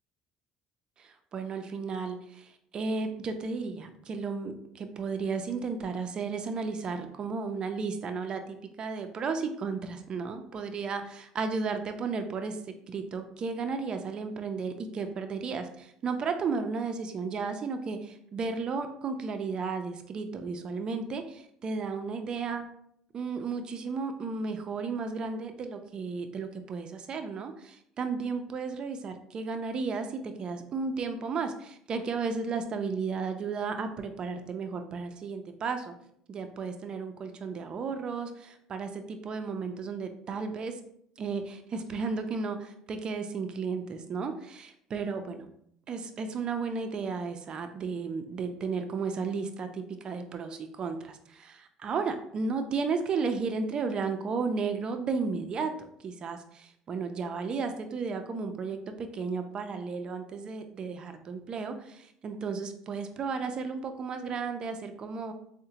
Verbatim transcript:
Bueno, al final, eh, yo te diría que lo m- que podrías intentar hacer es analizar como una lista, ¿no? La típica de pros y contras, ¿no? Podría ayudarte a poner por escrito qué ganarías al emprender y qué perderías. No para tomar una decisión ya, sino que verlo con claridad, escrito visualmente, te da una idea mm, muchísimo mejor y más grande de lo que, de lo que puedes hacer, ¿no? También puedes revisar qué ganarías si te quedas un tiempo más, ya que a veces la estabilidad ayuda a prepararte mejor para el siguiente paso. Ya puedes tener un colchón de ahorros para este tipo de momentos donde tal vez, eh, esperando que no te quedes sin clientes, ¿no? Pero bueno, es, es una buena idea esa de, de tener como esa lista típica de pros y contras. Ahora, no tienes que elegir entre blanco o negro de inmediato. Quizás, bueno, ya validaste tu idea como un proyecto pequeño paralelo antes de, de dejar tu empleo. Entonces puedes probar a hacerlo un poco más grande, hacer como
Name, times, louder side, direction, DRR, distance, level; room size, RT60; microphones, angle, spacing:
voice 1, 1.0-12.6 12.9-22.6 23.1-35.9 36.3-40.8 41.2-45.5 45.9-55.7 56.0-65.3, right 4 dB, 45° right, 7 dB, 0.4 m, -34 dB
3.6 x 2.1 x 2.8 m, 0.71 s
supercardioid pair, 90°, 2 cm